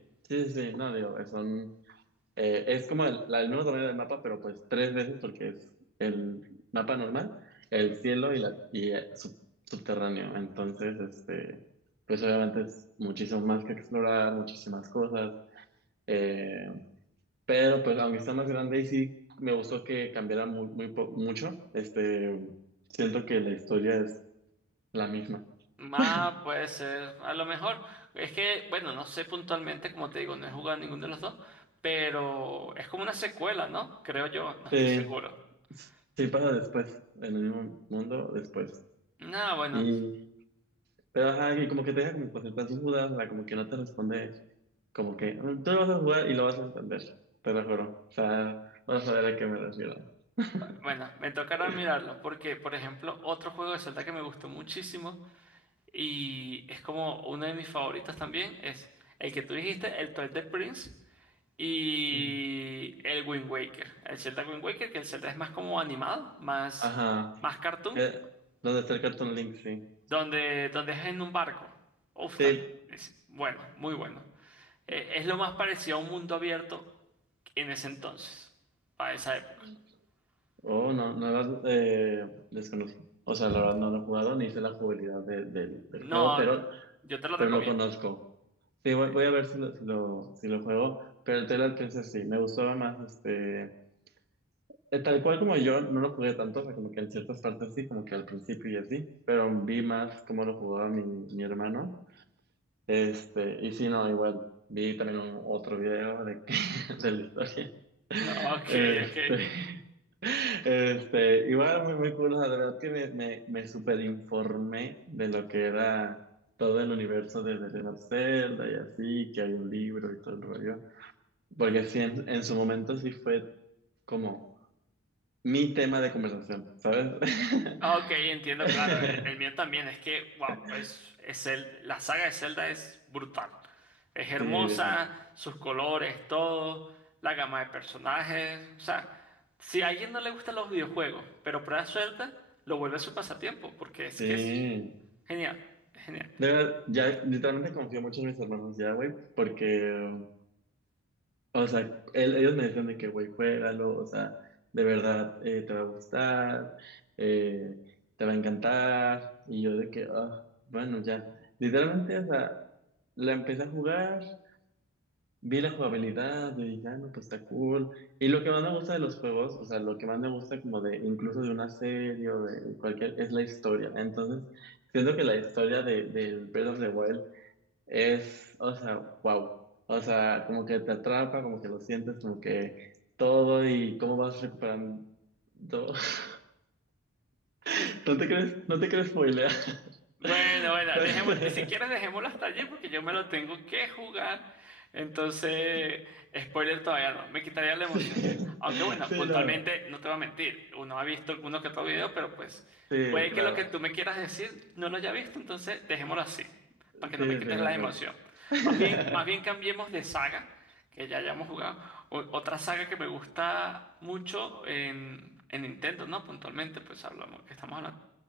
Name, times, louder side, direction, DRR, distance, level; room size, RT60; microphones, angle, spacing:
voice 1, 0.3-1.7 2.4-5.5 6.0-6.4 6.7-7.3 7.7-9.3 9.7-11.6 12.1-12.7 13.0-15.6 16.1-16.8 17.5-19.1 19.4-22.5 23.0-24.1 24.9-25.4 26.0-26.2 34.7-35.1 35.8-35.9 36.2-36.9 37.2-38.7 39.7-40.1 41.1-44.3 44.9-47.1 47.4-48.6 48.9-50.0 50.4-50.8 51.6-51.8 62.1-62.3 66.8-67.3 67.9-68.2 68.6-69.8 72.4-72.6 79.7-79.8 80.6-82.9 83.3-86.6 87.4-88.2 88.8-91.0 91.3-93.7 94.9-101.9 102.9-104.4 104.7-107.7 108.1-109.8 110.2-116.2 116.6-121.1 121.5-123.4 124.1-124.4 125.4-128.1 128.6-129.3 130.5-130.9 134.4-134.9 144.2-144.9 146.4-150.3 151.5-154.3 154.7-157.7 158.2-160.4 160.7-161.3 161.6-162.6 163.2-164.3 165.4-167.9 168.2-177.2 177.9-179.5 179.9-182.9 183.2-185.0 185.6-186.4 187.6-189.8 190.2-191.7 197.9-199.6 202.9-203.6 206.9-207.9 208.5-209.2, right 3 dB, 45° right, 9 dB, 1.3 m, -30 dB
voice 2, 25.8-35.3 39.2-39.8 50.8-55.2 55.9-58.8 59.2-60.9 61.6-66.9 67.4-68.0 70.1-71.7 72.2-72.5 73.0-76.8 77.6-78.5 79.0-79.4 86.0-86.4 87.0-87.7 108.2-109.3 127.8-133.5 134.2-135.1 135.4-136.8 137.2-142.3 142.7-144.5 145.3-145.6 145.9-146.2 187.8-187.9 190.2-198.2 198.6-206.5 207.0-217.9, right 2 dB, 5° right, 1 dB, 2.3 m, -34 dB
27.0 x 15.5 x 7.1 m, 0.84 s
head